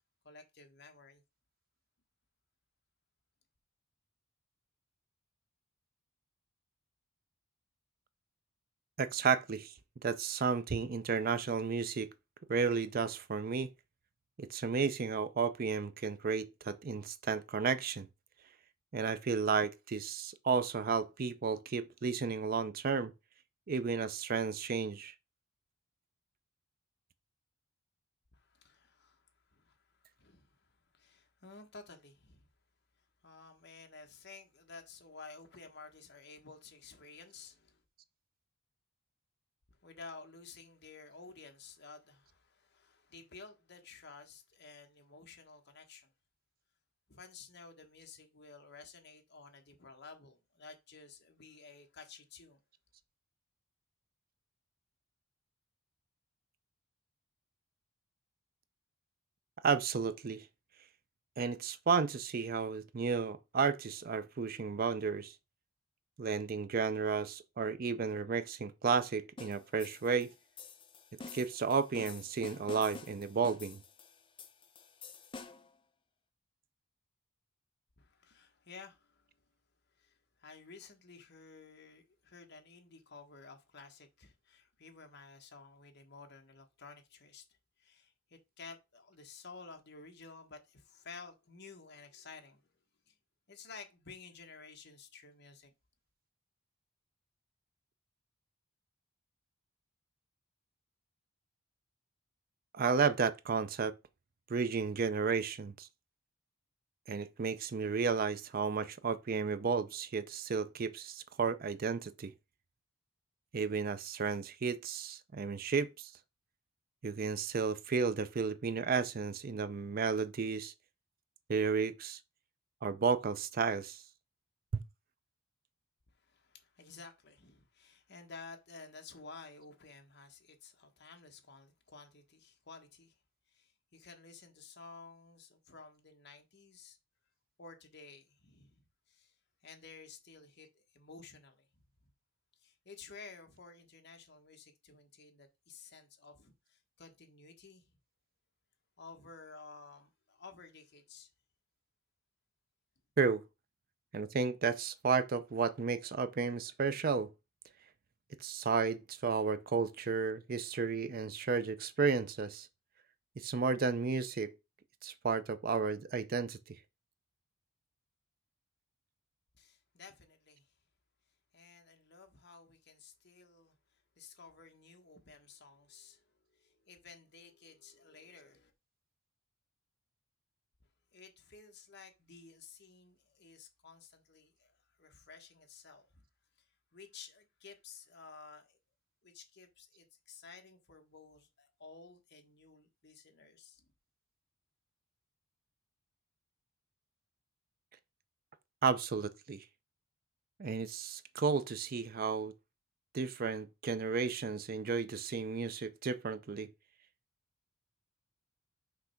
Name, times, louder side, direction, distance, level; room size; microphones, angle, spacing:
voice 1, 0.2-1.2 28.3-32.5 33.2-37.8 39.7-46.1 47.1-52.6 78.0-79.3 80.0-87.4 87.8-92.6 93.1-93.2 93.5-95.7 126.2-133.2 133.5-137.0 137.6-138.8 139.1-139.3 139.6-140.7 140.9-141.7 142.6-147.9 149.0-151.3 169.6-170.7 171.5-178.7 181.1-186.2 186.6-186.7 186.9-188.8 189.2-193.9, left 4 dB, 50° left, 1.3 m, -53 dB
voice 2, 9.0-9.7 10.0-12.1 12.5-13.7 14.4-18.1 18.9-23.1 23.7-25.1 59.6-60.4 61.4-65.3 66.2-70.3 71.3-73.8 102.7-104.0 104.5-105.9 107.1-112.3 113.5-116.1 117.0-120.7 121.5-122.2 122.8-124.0 153.2-153.4 154.1-157.3 158.4-162.7 163.4-164.5 165.0-166.6 198.8-199.6 200.6-202.5 203.1-206.7, right 5 dB, 45° right, 0.4 m, -33 dB
sound 1, 69.4-75.8, left 4 dB, 25° left, 0.6 m, -50 dB
6.1 x 3.3 x 5.7 m
head